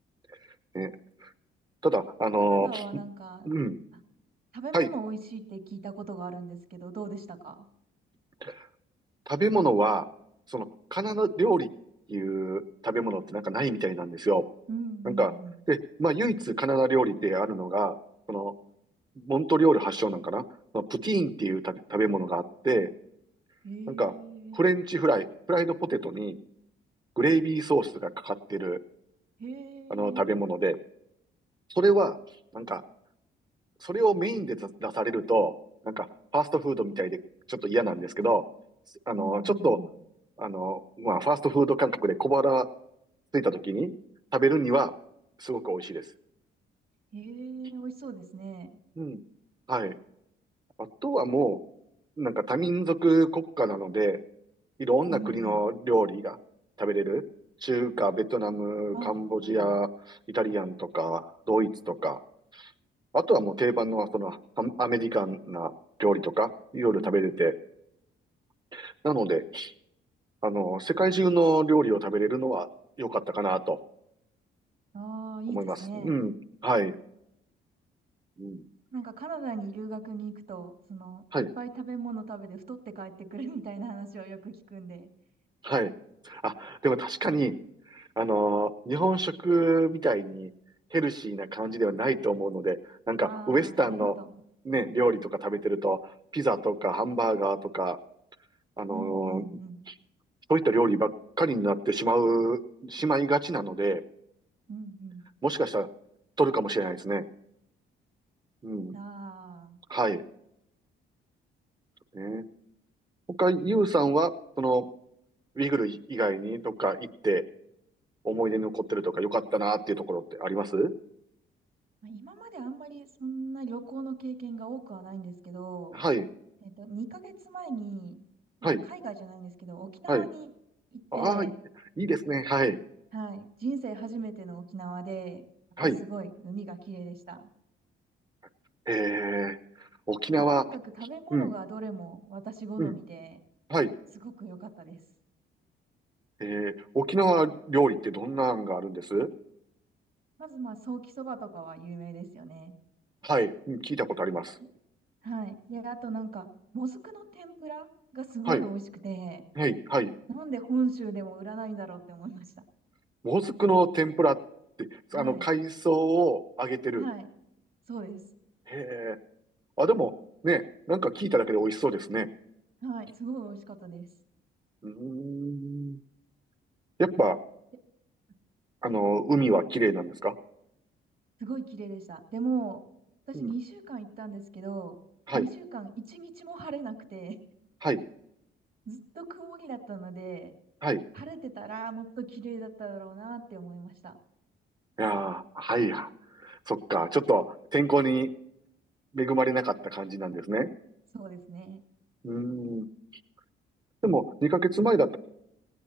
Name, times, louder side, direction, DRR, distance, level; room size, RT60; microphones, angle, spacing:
voice 1, 1.8-3.0 3.4-3.8 4.7-4.9 8.4-8.7 9.3-10.1 10.5-10.6 10.9-11.7 12.1-14.4 15.0-15.3 15.7-17.9 18.3-18.5 19.2-20.4 20.7-22.9 23.9-24.1 24.5-26.4 27.2-28.8 29.9-30.8 31.7-32.2 32.5-32.8 33.8-35.5 35.8-36.1 36.3-37.2 37.5-38.4 39.1-39.8 40.4-42.7 43.3-43.9 44.3-44.9 45.4-46.0 49.0-49.2 49.7-50.0 51.0-51.6 52.2-54.2 54.8-56.4 56.8-57.2 57.6-62.2 62.5-62.7 63.1-65.7 66.0-67.5 68.7-69.7 70.4-72.7 73.0-73.8 75.5-76.3 76.6-76.9 78.4-78.6 81.3-81.5 85.6-85.9 86.2-87.5 87.9-90.5 90.9-92.8 93.1-94.1 94.6-96.0 96.3-98.0 98.8-99.4 100.5-101.1 101.4-104.0 105.4-105.9 106.4-107.2 108.6-109.0 109.9-110.2 112.1-112.4 113.4-114.3 114.6-114.8 115.6-117.4 118.2-120.9 125.9-126.3 128.6-128.8 130.1-130.2 131.1-131.5 132.0-132.8 135.8-136.0 138.9-139.6 140.1-140.6 141.3-141.5 142.8-142.9 143.7-143.9 146.4-149.3 153.2-154.6 158.5-158.6 159.6-160.1 163.2-164.4 164.8-164.9 165.1-167.1 168.7-169.2 169.8-170.1 170.4-170.6 170.9-172.3 174.8-176.0 177.0-177.4 178.8-180.3 183.3-183.4 185.3-185.4 187.8-188.0 190.8-191.0 195.0-196.1 196.4-197.4 197.7-198.3 199.1-200.7 202.2-202.9 204.0-205.2, right 2 dB, 20° right, 11 dB, 1.1 m, -26 dB
voice 2, 2.4-3.5 4.5-7.6 14.7-15.6 23.6-24.6 29.4-30.2 39.2-39.9 47.1-48.7 55.1-55.6 58.9-59.8 66.9-67.1 74.9-76.1 78.9-85.1 93.2-94.4 98.9-99.8 104.7-105.2 108.9-109.8 122.0-125.9 126.6-128.2 128.6-130.5 130.9-131.5 133.1-135.4 135.8-137.5 140.5-143.4 144.2-145.0 150.4-152.7 155.2-156.5 156.7-157.9 158.1-159.4 160.3-162.5 165.1-165.4 167.0-167.3 167.9-168.2 172.8-174.1 181.4-182.8 183.3-185.0 185.3-187.4 188.9-190.5 191.1-194.2 201.1-201.8, right 4 dB, 50° right, 4 dB, 2.6 m, -38 dB
19.0 x 17.5 x 2.9 m, 0.80 s
cardioid pair, 90°, 20 cm